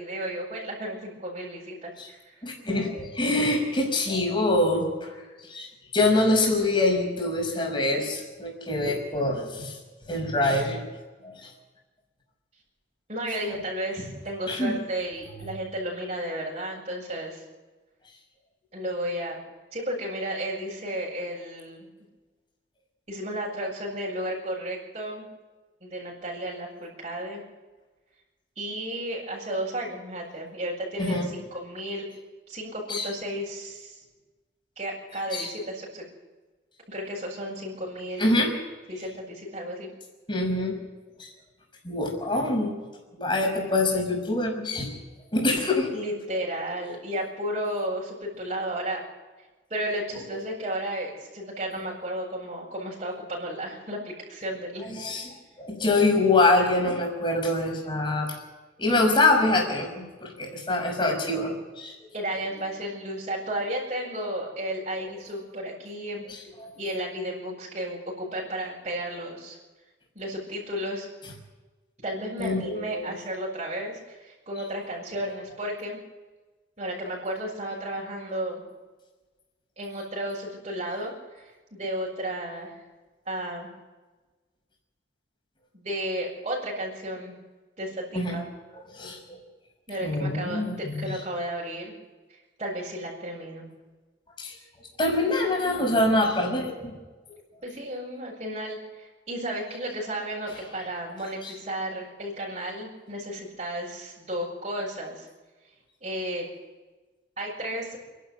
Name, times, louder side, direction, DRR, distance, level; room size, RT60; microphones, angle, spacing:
voice 1, 0.0-2.3 13.1-17.4 18.7-19.4 19.7-21.9 23.1-25.3 25.8-27.4 28.5-32.1 32.5-34.0 34.8-36.0 36.9-38.4 38.9-39.9 45.9-49.0 49.7-54.9 62.1-66.2 66.7-69.6 70.1-71.1 72.0-76.0 76.8-78.6 79.8-82.8 83.2-83.7 85.7-87.4 87.8-88.4 89.9-91.9 92.6-93.6 97.6-105.3 106.0-106.5 107.4-108.0, right 1 dB, 35° right, -6 dB, 6.7 m, -33 dB
voice 2, 2.4-5.1 5.4-9.8 10.1-10.8 11.2-11.5 13.5-13.6 14.5-14.7 31.0-31.3 32.9-33.1 35.3-35.5 38.2-38.5 40.3-40.8 41.2-41.3 41.8-42.7 43.2-44.9 45.3-45.9 50.1-50.2 54.9-58.3 58.8-62.0 66.2-66.7 72.4-73.1 88.1-88.4 88.9-89.4 90.0-91.1 94.4-94.6 95.0-96.9 101.4-101.5, left 2 dB, 25° left, 0 dB, 5.6 m, -25 dB
29.0 x 11.5 x 8.0 m, 1.2 s
head